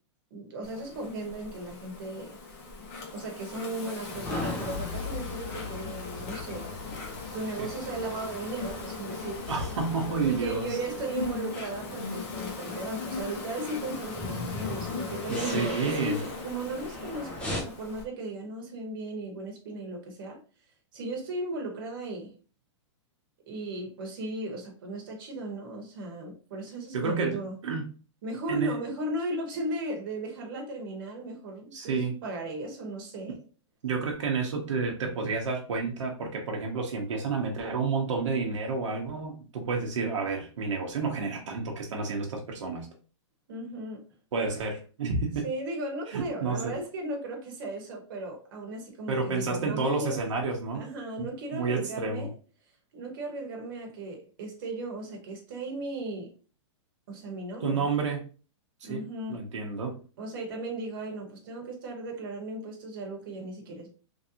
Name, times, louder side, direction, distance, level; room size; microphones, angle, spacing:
voice 1, 0.3-2.4 3.1-6.9 7.3-9.4 10.2-20.4 20.9-22.3 23.5-27.6 28.2-33.4 43.5-44.0 45.4-50.2 50.7-52.3 52.9-56.3 57.1-57.9 58.8-59.4 60.2-63.9, right 2 dB, 45° right, 1.0 m, -36 dB
Insect, 0.6-18.0, left 4 dB, 30° left, 0.8 m, -39 dB
sound 1, 4.0-17.6, left 2 dB, 5° left, 0.4 m, -39 dB
voice 2, 9.5-10.7 15.3-16.2 26.9-27.9 28.5-28.8 31.7-32.1 33.8-42.9 44.3-45.5 46.1-46.7 49.1-50.8 51.2-52.3 57.6-58.2 58.8-60.0, right 4 dB, 75° right, 0.8 m, -30 dB
3.1 x 2.6 x 2.7 m
hypercardioid pair, 170°, 16 cm